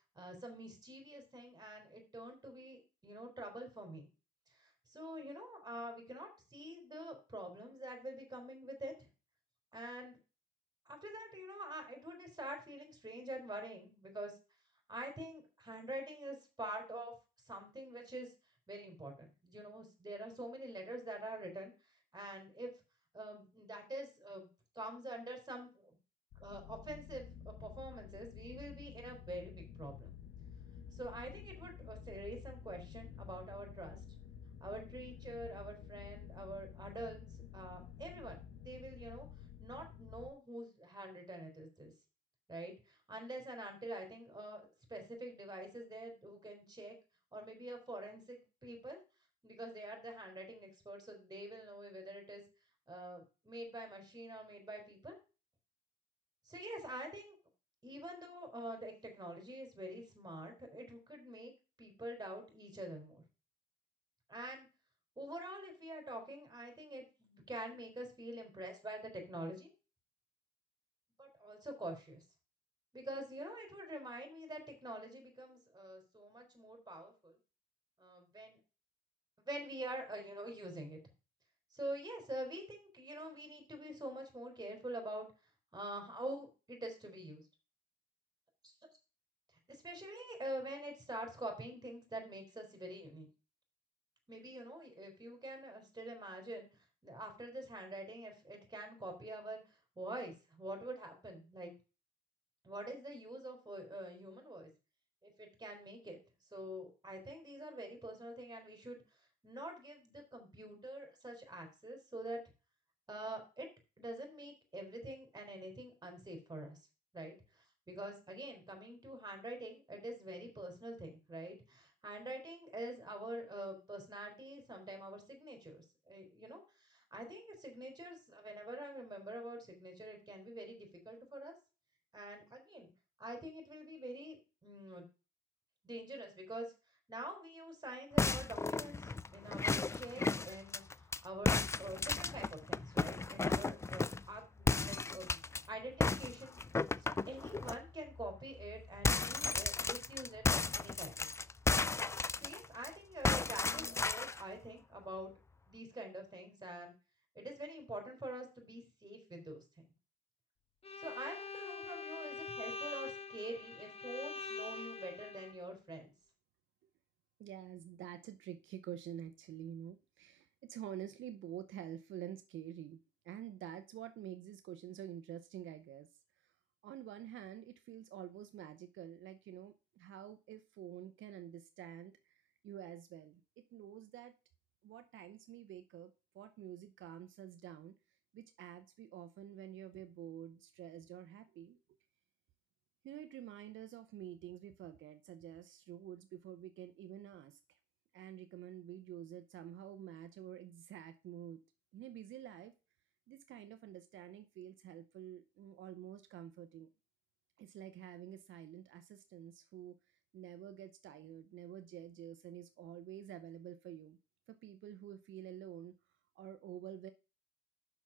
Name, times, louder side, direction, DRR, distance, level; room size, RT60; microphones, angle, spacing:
voice 1, 0.1-4.1 4.5-9.1 9.7-10.2 10.9-14.4 14.9-17.1 17.5-18.3 18.7-21.7 22.1-22.7 23.1-26.0 26.4-30.1 30.9-34.0 34.6-37.2 37.5-38.4 38.6-39.3 39.6-41.9 42.5-46.9 47.3-49.0 49.4-52.4 52.9-55.2 56.5-57.4 57.8-63.2 64.3-64.7 65.2-69.7 71.2-72.2 72.9-77.4 78.0-78.6 79.5-81.0 81.7-85.3 85.7-87.4 88.6-88.7 89.7-93.3 94.3-96.7 97.0-101.7 102.6-104.7 105.2-106.2 106.5-109.0 109.4-112.4 113.1-113.7 114.0-116.8 117.1-131.5 132.1-132.9 133.2-134.4 134.6-135.1 135.8-136.7 137.1-140.8 141.2-151.3 152.4-155.3 155.7-156.9 157.3-159.6 161.0-166.1, right 1 dB, 20° right, 4 dB, 4.1 m, -46 dB
sound 1, 26.3-40.3, left 8 dB, 80° left, 0.9 m, -51 dB
sound 2, 138.2-141.2 141.5-144.3 144.7-145.6 146.0-147.8 148.2-148.3 148.6-152.9 153.2-154.4, left 3 dB, 15° left, 0.3 m, -34 dB
Bowed string instrument, 160.8-165.5, left 4 dB, 30° left, 1.2 m, -45 dB
voice 2, 167.4-176.1 176.4-176.5 176.8-183.4 183.7-184.3 184.8-187.9 188.3-191.8 193.0-197.8 198.1-201.6 201.9-202.7 203.3-206.9 207.6-209.9 210.3-214.2 214.5-215.9 216.4-217.1, right 11 dB, 75° right, 10 dB, 0.8 m, -49 dB
6.9 x 6.1 x 5.7 m, 0.31 s
cardioid pair, 90°, 20 cm